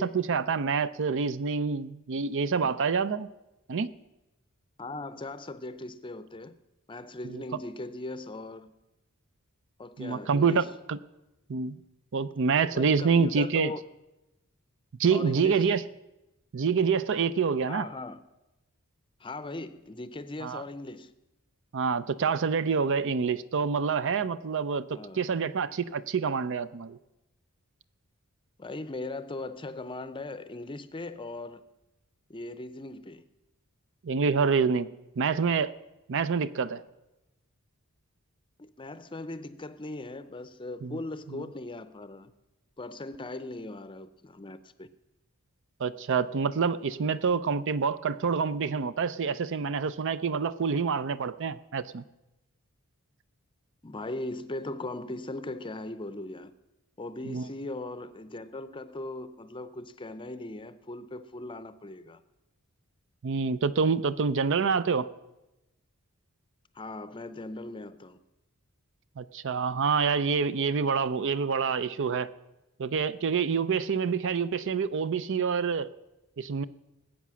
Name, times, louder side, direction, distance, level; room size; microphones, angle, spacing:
voice 1, 0.0-3.3 3.7-3.9 7.2-7.4 10.0-11.0 11.5-11.8 12.1-13.7 15.0-15.8 16.5-17.9 20.4-20.6 21.7-27.0 34.0-34.9 35.2-35.7 36.1-36.8 40.8-41.0 41.3-41.4 45.8-52.0 57.2-57.5 63.2-65.1 69.2-72.3 72.8-75.9 76.4-76.6, right 5 dB, 60° right, 0.5 m, -27 dB
voice 2, 4.8-6.5 6.9-8.7 9.8-10.7 12.7-13.8 15.1-15.7 17.7-18.2 19.2-21.1 24.9-25.3 28.6-31.6 32.3-33.3 38.6-42.3 42.8-44.9 53.8-56.5 57.0-62.2 66.8-68.2, left 2 dB, 25° left, 0.6 m, -39 dB
19.0 x 8.3 x 6.2 m
head